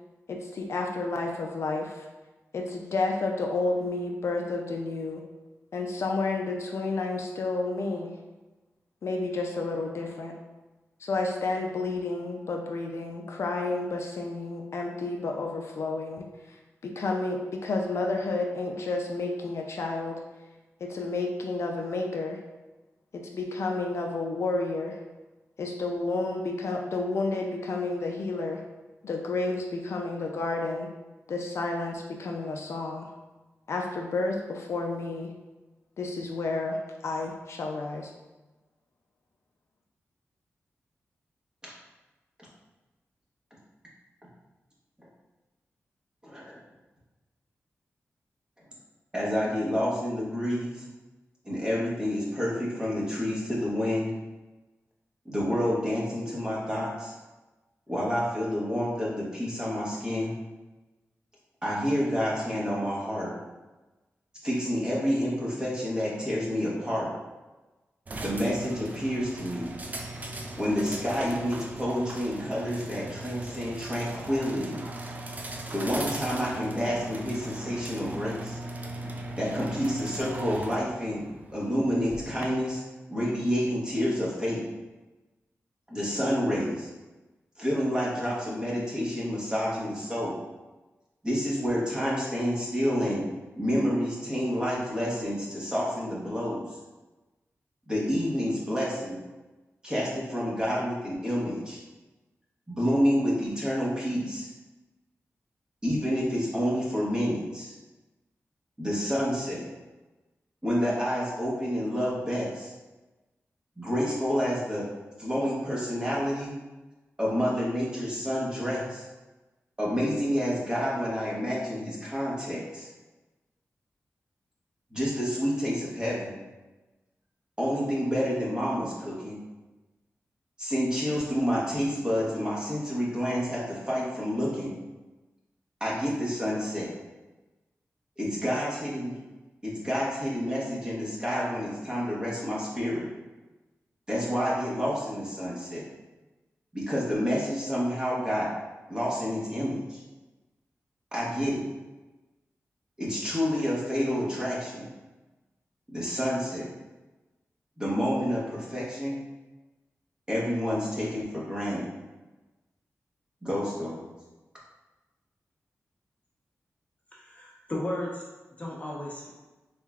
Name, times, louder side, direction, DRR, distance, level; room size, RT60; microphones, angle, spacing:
voice 1, 0.3-2.1 2.5-5.2 5.7-8.1 9.0-10.4 11.0-16.3 16.8-20.2 20.8-22.4 23.1-25.0 25.6-28.6 29.0-30.9 31.3-33.1 33.7-35.3 36.0-38.1, left 3 dB, 70° left, 1 dB, 0.3 m, -31 dB
voice 2, 46.2-46.6 49.1-50.8 51.4-54.1 55.2-57.1 57.9-60.3 61.6-63.3 64.4-67.1 68.2-69.7 70.6-74.8 75.7-78.6 79.4-81.2 81.5-82.8 83.1-84.6 85.9-86.9 87.6-90.4 91.2-93.2 93.6-96.6 97.9-99.2 99.8-101.8 102.7-104.5 105.8-107.7 108.8-109.6 110.6-112.7 113.8-114.9 115.2-116.5 117.2-119.0 119.8-122.9 124.9-126.3 127.6-129.4 130.6-134.7 135.8-136.9 138.2-139.1 139.6-143.1 144.1-145.8 146.7-148.5 148.9-150.0 151.1-151.6 153.0-154.8 155.9-156.7 157.8-159.2 160.3-161.8 163.4-164.1, equal, 15° right, -6 dB, 1.1 m, -29 dB
sound 1, 68.1-82.5, right 1 dB, 35° right, 0.4 m, -38 dB
voice 3, 167.1-168.2 168.6-169.3, left 1 dB, 30° left, -4 dB, 0.9 m, -34 dB
3.6 x 3.2 x 2.3 m, 1.1 s
wide cardioid pair, 110°, 5 cm